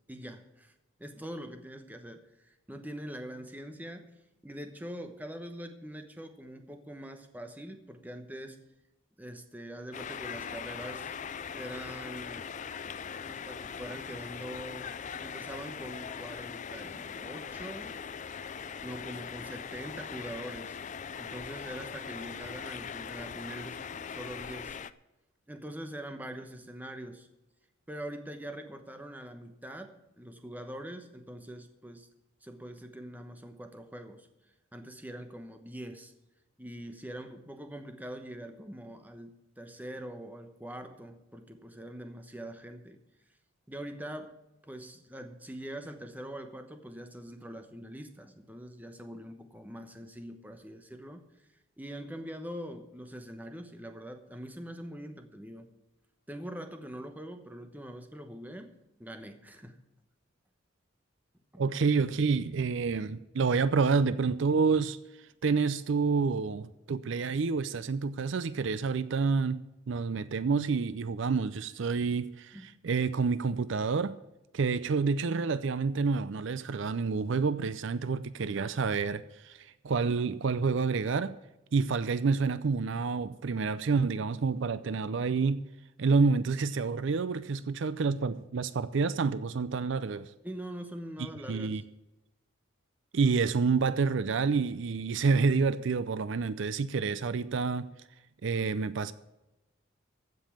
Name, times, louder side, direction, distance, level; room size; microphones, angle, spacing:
voice 1, 0.1-0.7 1.0-4.1 4.4-8.6 9.2-11.1 11.5-12.5 13.3-18.0 18.8-20.8 21.2-24.8 25.5-27.3 27.9-32.1 32.4-34.3 34.7-36.1 36.6-43.0 43.7-44.3 44.6-51.2 51.8-55.7 56.3-58.7 59.0-59.8 61.5-61.6 72.5-72.8 90.4-91.7, equal, 10° right, 1.0 m, -43 dB
sound 1, 9.9-24.9, left 7 dB, 35° left, 0.4 m, -41 dB
voice 2, 61.6-65.0 65.4-74.1 74.5-81.4 81.7-85.6 86.0-90.3 91.2-91.8 93.1-97.9 98.4-99.1, right 4 dB, 60° right, 0.4 m, -28 dB
15.0 x 5.5 x 8.7 m
head